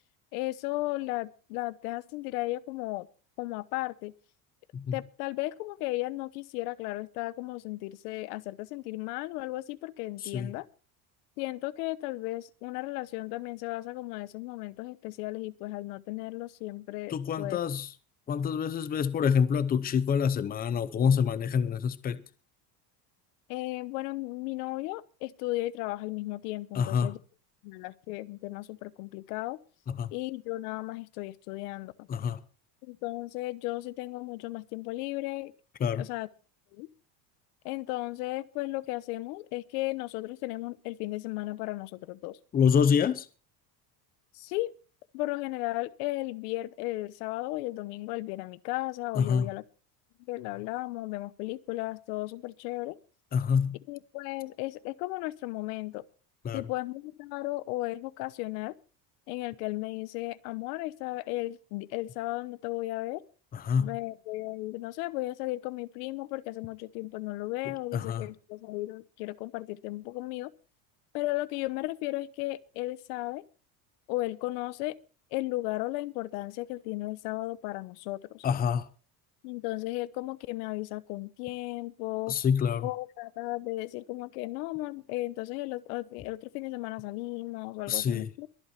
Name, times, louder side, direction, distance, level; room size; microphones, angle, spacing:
voice 1, 0.3-3.1 3.4-4.1 4.9-10.7 11.4-17.6 23.5-27.2 27.6-29.6 30.1-32.1 32.8-35.5 36.0-36.3 36.7-36.9 37.6-42.4 44.3-44.7 45.1-49.6 50.3-53.0 53.9-56.0 56.5-58.7 59.3-63.2 63.8-70.5 71.1-73.4 74.1-75.0 75.3-78.4 79.4-82.4 82.8-88.5, left 19 dB, 85° left, 1.0 m, -35 dB
voice 2, 10.2-10.5 17.1-17.9 18.3-22.2 26.7-27.1 29.9-30.1 32.1-32.4 35.8-36.1 42.5-43.3 49.1-49.5 53.3-53.8 56.4-56.6 63.5-64.0 67.6-68.3 78.4-78.9 82.3-82.9 87.9-88.3, left 7 dB, 20° left, 0.7 m, -27 dB
23.0 x 8.3 x 4.4 m
cardioid pair, 160°, 46 cm